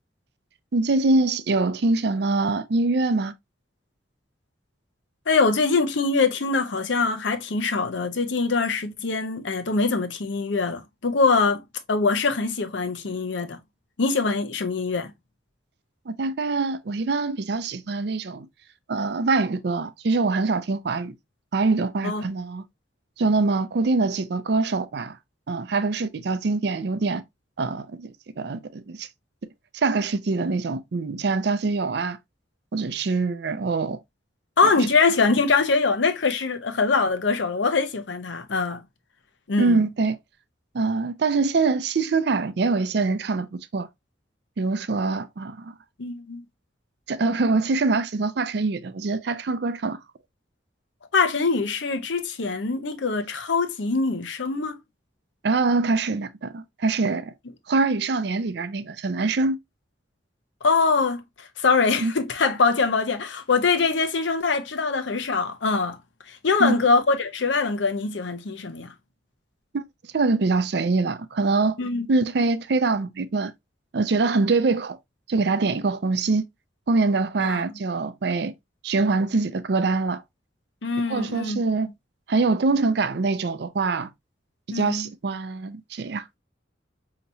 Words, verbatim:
你最近喜有听什么音乐吗？哎呀，我最近听音乐听的好像还挺少的，最近一段时间，哎呀，都没怎么听音乐了。不过，呃，我是很喜欢听音乐的。你喜欢什么音乐？我大概我一般比较喜欢那种呃外语歌，其实我很少听华语。华语的话，可哦，能就那么固定的几个歌手吧，嗯，还都是比较经典，有点呃这这个的下个世纪的那种，嗯，像张学友啊，或者是哦还哦，有谁？你居然喜欢听张学友，那可是很老的歌手了，我很喜欢他。嗯嗯，嗯，对，呃，但是现在新生代的也有一些人唱的不错，比如说啊。嗯，这呃，我其实蛮喜欢华晨宇的，我觉得他唱歌唱得好。华晨宇是之前那个超级女声吗？然后他是男的，他是《花儿与少年》里边那个小男生。哦，sorry，嗯太抱歉抱歉，我对这些新生代知道的很少。嗯，英文嗯歌或者是外文歌，你喜欢听什么呀？嗯，这个就比较随意了，可能嗯。日推推到某一个，呃，觉得很对胃口，就给他点一个红心，后面的话就会循环自己的歌单了。如果说嗯嗯是很有忠诚感的那种的话，比较嗯，喜欢谁呀？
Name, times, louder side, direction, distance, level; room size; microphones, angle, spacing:
voice 1, 0.7-3.3 16.1-18.5 18.9-21.1 21.5-22.6 23.2-25.2 25.5-27.2 27.6-29.1 29.7-32.2 32.7-34.0 39.6-40.2 40.7-43.5 43.7-43.9 44.6-45.7 47.1-50.0 55.4-57.3 57.7-59.6 62.0-62.1 66.6-66.8 69.7-69.8 70.1-71.8 72.1-73.5 73.9-75.0 75.3-76.4 76.9-78.5 78.8-80.2 81.1-81.9 82.3-84.1 84.7-86.2, right 3 dB, 60° right, 0.5 m, -24 dB
voice 2, 5.3-11.6 11.9-13.6 14.0-15.1 22.0-22.3 34.6-38.8 39.5-39.8 46.0-46.4 51.1-54.8 60.6-66.0 66.3-68.9 71.8-72.1 77.4-77.6 80.8-81.6 84.7-85.1, left 4 dB, 75° left, 0.7 m, -23 dB
5.4 x 2.9 x 2.6 m
head